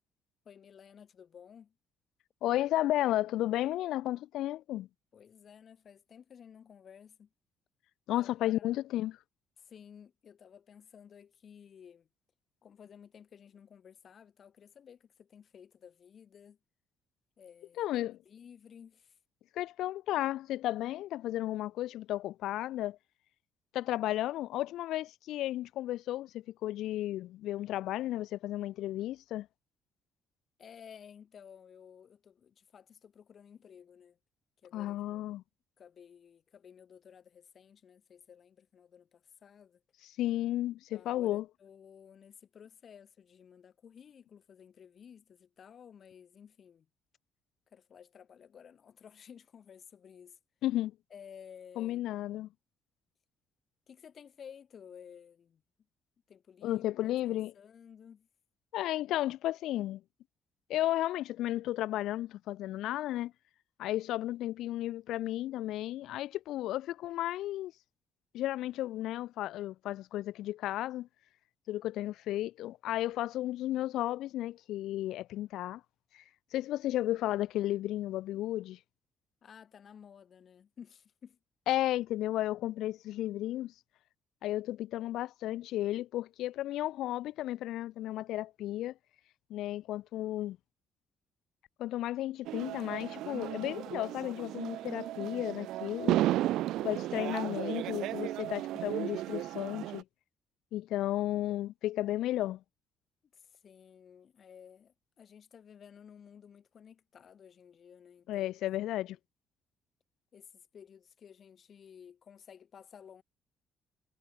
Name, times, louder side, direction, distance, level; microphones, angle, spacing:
voice 1, 0.4-1.7 5.1-7.3 8.1-8.8 9.6-12.1 12.6-16.6 17.4-17.9 18.2-19.2 30.6-34.2 34.6-35.2 35.8-39.8 40.9-46.9 47.7-50.4 51.1-52.2 53.9-55.6 56.3-56.9 57.3-58.3 79.4-81.4 103.3-108.5 109.1-109.2 110.3-113.2, left 7 dB, 40° left, 7.9 m, -54 dB
voice 2, 2.4-4.9 8.1-9.2 17.8-18.2 19.5-23.0 23.7-29.5 34.7-35.4 40.2-41.4 50.6-50.9 51.8-52.5 56.6-57.5 58.7-60.0 60.7-63.3 63.8-67.7 68.3-71.1 71.7-75.8 76.1-76.2 76.5-78.8 81.7-83.7 84.4-88.9 89.5-90.6 91.8-96.2 96.8-100.0 100.7-102.6 108.3-109.2, left 14 dB, 80° left, 0.5 m, -33 dB
sound 1, 92.4-100.0, right 14 dB, 85° right, 1.4 m, -34 dB
cardioid pair, 145°, 0 cm